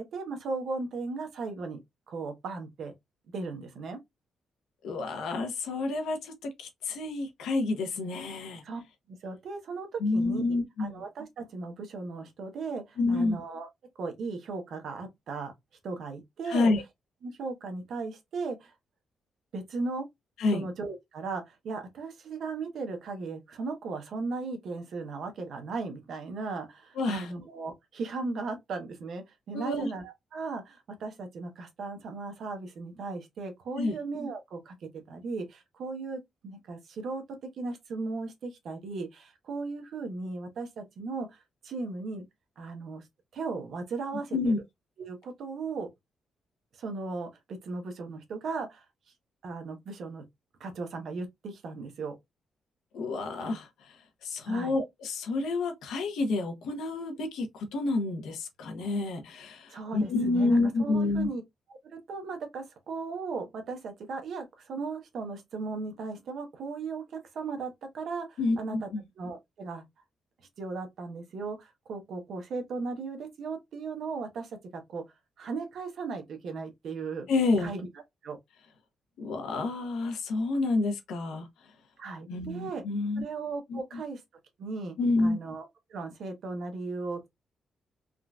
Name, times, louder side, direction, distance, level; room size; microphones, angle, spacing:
voice 1, 0.0-1.8 2.1-2.9 3.3-4.0 8.6-8.8 9.1-13.7 14.0-15.5 15.8-16.7 17.2-18.7 19.5-20.1 20.5-42.2 42.6-43.0 43.3-44.6 45.0-45.9 46.8-48.8 49.4-50.2 50.6-52.2 54.4-54.7 59.7-61.4 61.7-68.9 69.2-69.8 70.6-75.0 75.4-77.3 77.6-77.9 78.2-78.4 82.0-82.8 83.2-84.2 84.6-87.3, right 4 dB, 65° right, 0.8 m, -37 dB
voice 2, 4.8-8.6 10.0-11.0 13.0-13.4 16.5-16.8 20.4-20.6 27.0-27.3 29.5-29.9 33.8-33.9 44.3-44.6 52.9-53.9 54.2-61.3 68.4-69.0 77.3-77.7 79.2-81.5 82.3-83.2 83.7-83.8 85.0-85.4, left 3 dB, 90° left, 0.8 m, -29 dB
3.6 x 2.4 x 2.2 m
cardioid pair, 105°, 0 cm